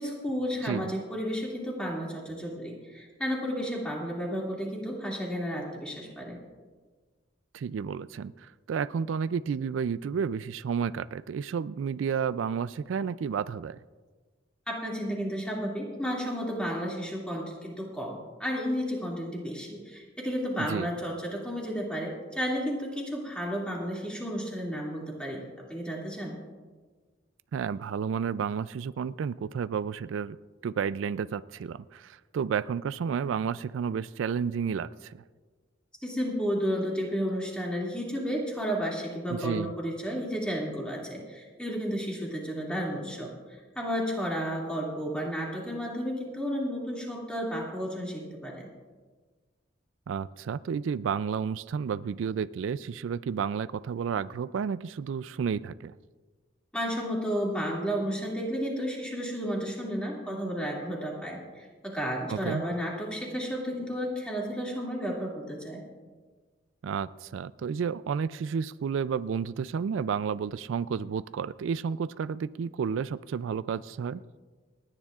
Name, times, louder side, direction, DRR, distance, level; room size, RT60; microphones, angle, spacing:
voice 1, 0.0-6.4 14.7-25.4 25.7-26.4 36.0-48.7 56.7-65.8, equal, 5° left, -3 dB, 2.2 m, -32 dB
voice 2, 7.5-13.8 20.6-20.9 27.5-30.4 30.6-35.2 39.3-39.7 50.1-55.9 62.3-62.6 66.8-74.2, right 6 dB, 90° right, 16 dB, 0.3 m, -31 dB
29.5 x 9.9 x 2.4 m, 1.4 s
head